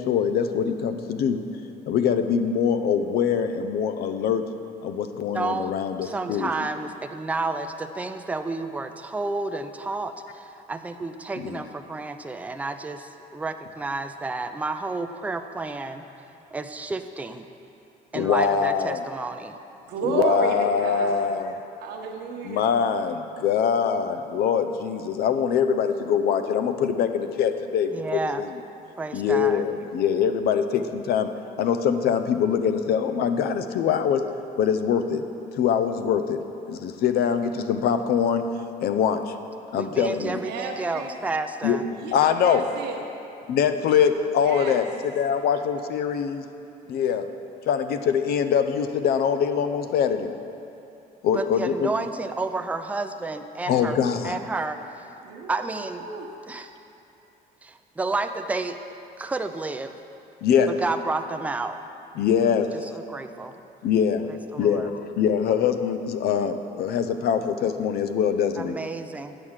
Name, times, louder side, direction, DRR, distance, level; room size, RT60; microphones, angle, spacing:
voice 1, 0.0-1.4 1.9-4.4 4.8-6.5 11.4-11.6 18.1-19.0 20.0-21.5 22.4-28.5 29.1-31.3 31.6-34.2 34.6-35.2 35.6-36.4 36.7-38.4 38.8-39.3 39.7-40.4 41.6-41.8 42.1-42.6 43.5-46.4 46.9-47.3 47.7-50.3 51.2-51.9 53.7-54.4 60.4-60.7 62.2-62.7 63.8-64.3 64.6-68.8, left 7 dB, 65° left, 9 dB, 0.6 m, -23 dB
voice 2, 5.3-5.7 6.0-16.1 16.5-17.5 18.1-19.6 27.9-28.4 29.0-29.6 39.8-41.9 51.3-54.0 54.2-55.2 55.5-56.0 56.5-56.7 57.6-58.8 59.2-59.9 60.7-61.8 62.7-63.6 64.3-64.9 68.6-69.3, right 3 dB, 10° right, 7 dB, 0.4 m, -31 dB
voice 3, 19.8-21.3 21.8-22.7 40.4-41.1 41.9-42.1 42.4-43.0 44.3-44.8 55.2-56.3, right 5 dB, 80° right, 2 dB, 1.1 m, -32 dB
9.0 x 4.8 x 7.3 m, 2.8 s
cardioid pair, 110°, 17 cm